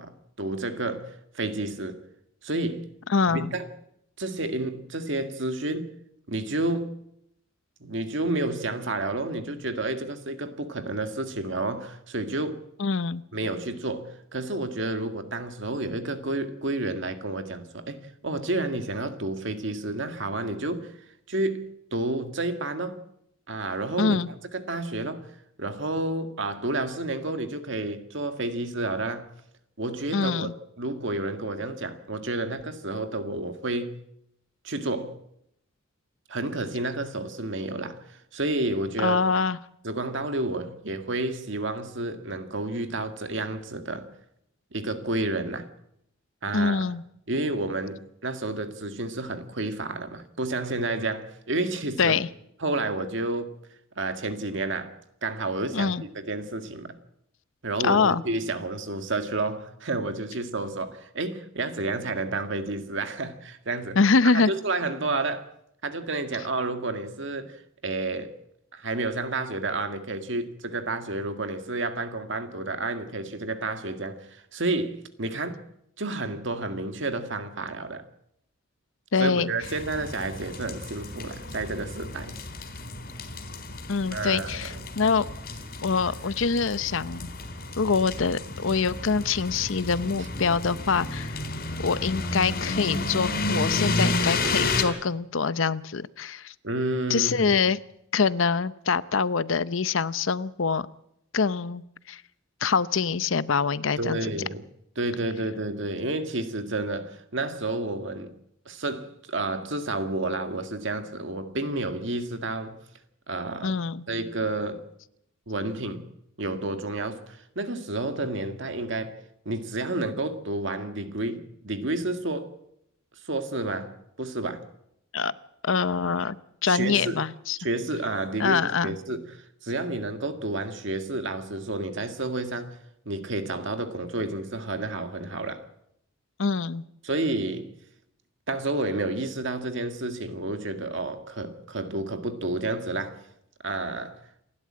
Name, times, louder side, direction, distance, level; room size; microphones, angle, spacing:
voice 1, 0.0-2.0 2.4-2.9 3.3-3.7 4.2-5.9 6.3-7.0 7.8-12.6 13.3-20.9 21.3-23.0 23.5-24.2 24.5-25.3 25.6-29.3 29.8-34.0 34.6-35.2 36.3-39.2 39.8-44.1 44.7-45.7 46.4-46.9 47.3-52.2 52.6-53.6 54.0-57.0 57.6-64.0 64.2-65.5 65.8-68.3 68.7-75.6 76.0-78.0 79.2-82.3 84.1-84.8 96.6-97.6 104.0-104.6 105.0-108.3 108.7-112.8 113.3-113.8 114.1-114.8 115.5-116.0 116.4-119.2 119.5-122.5 123.2-124.6 126.7-127.2 127.6-132.8 133.1-135.7 137.0-137.7 138.5-143.2 143.6-144.2, right 2 dB, 65° right, 1.9 m, -30 dB
voice 2, 3.1-3.5 12.8-13.2 24.0-24.3 30.1-30.5 39.0-39.6 46.5-47.0 52.0-52.3 55.7-56.0 57.8-58.2 64.0-64.5 79.1-79.5 83.9-85.2 85.8-87.3 87.8-91.4 91.8-96.5 97.1-97.8 98.1-100.9 101.3-102.2 102.6-104.2 113.6-114.0 125.1-125.3 125.6-126.4 126.6-127.6 128.4-128.9 136.4-136.8, left 5 dB, 70° left, 0.7 m, -24 dB
sound 1, 79.6-94.8, left 2 dB, 50° left, 3.7 m, -32 dB
28.0 x 12.0 x 8.6 m
head